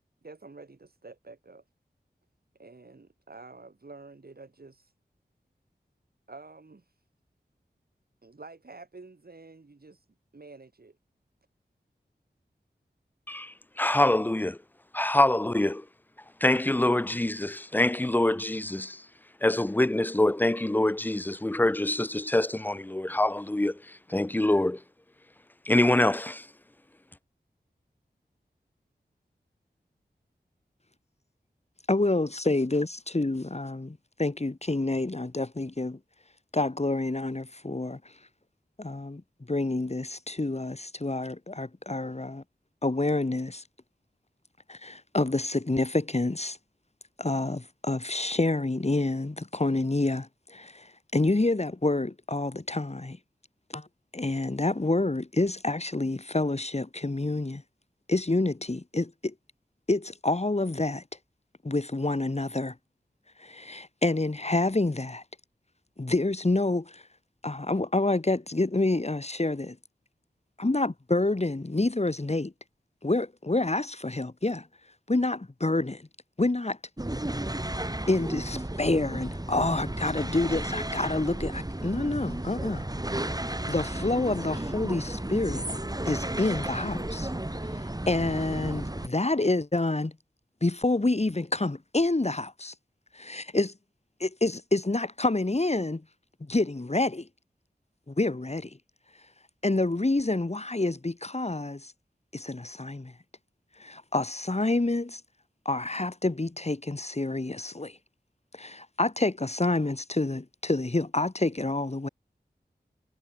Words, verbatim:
Guess I'm ready to step back up. And I've learned that I just, um, life happens and you just manage it. Hallelujah. Hallelujah. Thank you, Lord Jesus. Thank you, Lord Jesus. As a witness, Lord, thank you, Lord Jesus. We've heard your sister's testimony, Lord. Hallelujah. Thank you, Lord. Anyone else? I will say this too. Um, thank you, King Nate. And I definitely give God glory and honor for um, bringing this to us, to our our, our uh, awareness of the significance of of sharing in the koinonia. And you hear that word all the time. And that word is actually fellowship, communion. It's unity. It, it it's all of that with one another. And in having that, there's no, uh, I, I get, get, let me uh, share this. I'm not burdened, neither is Nate. We're, we're asked for help, yeah. We're not burdened. We're not in despair and, oh, I gotta do this, I gotta look at, I, no, no, uh-uh. The flow of the Holy Spirit is in the house. And that is done before we even come in the house. It's, it's, it's not coming in getting ready. We're ready. And the reason why is because it's an assignment. Assignments are have to be taken seriously. I take assignments to the to the hill. I take it all the way.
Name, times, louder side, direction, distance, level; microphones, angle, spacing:
voice 1, 0.2-1.6 2.6-4.9 6.3-6.8 8.2-10.0 10.3-11.0, right 3 dB, 60° right, 6.4 m, -48 dB
voice 2, 13.3-14.6 14.9-15.8 16.4-19.0 19.4-23.8 24.1-24.8 25.7-26.5, left 1 dB, 10° left, 0.5 m, -25 dB
voice 3, 31.9-36.0 36.5-38.0 38.8-39.2 39.5-42.4 42.8-43.6 44.7-46.6 47.2-53.2 53.7-53.9 54.1-57.6 58.1-59.3 59.9-61.0 61.6-62.7 63.4-65.2 66.0-67.0 67.4-69.8 70.6-72.5 73.0-74.7 75.1-76.1 76.4-76.8 78.1-82.9 83.7-85.7 86.1-87.3 87.7-90.2 90.6-92.7 93.1-93.7 94.2-96.0 96.4-97.3 98.1-98.8 99.6-101.9 102.3-103.1 103.8-105.2 105.6-108.0 108.5-112.1, left 2 dB, 35° left, 2.9 m, -28 dB
sound 1, 77.0-89.1, right 1 dB, 20° right, 5.1 m, -33 dB
cardioid pair, 45°, 18 cm